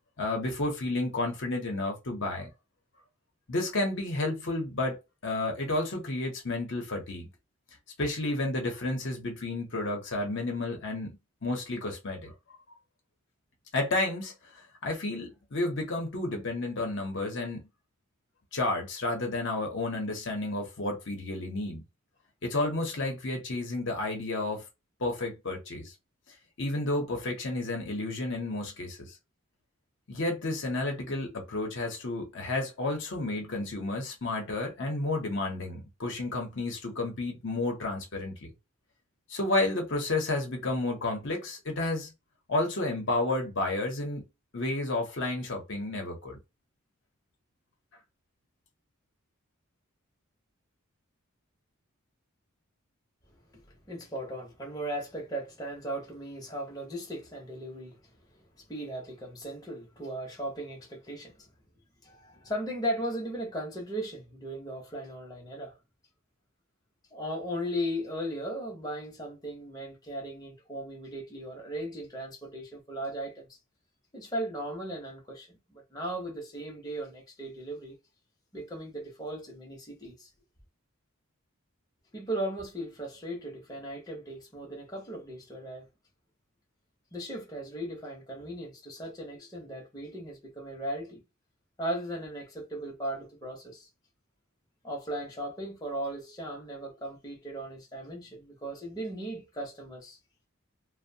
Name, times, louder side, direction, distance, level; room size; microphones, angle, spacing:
voice 1, 0.2-2.5 3.5-5.0 5.2-7.3 8.0-11.2 11.4-12.3 13.7-17.7 18.5-21.8 22.4-24.6 25.0-25.9 26.6-29.2 30.1-38.5 39.3-42.1 42.5-44.2 44.5-46.4, left 2 dB, 55° left, 0.8 m, -31 dB
voice 2, 53.9-58.0 58.7-61.5 62.0-65.8 67.1-73.6 74.1-77.9 78.5-80.3 82.1-85.8 87.1-91.2 91.8-93.9 94.8-100.2, right 1 dB, 15° left, 0.7 m, -37 dB
2.6 x 2.0 x 2.7 m
head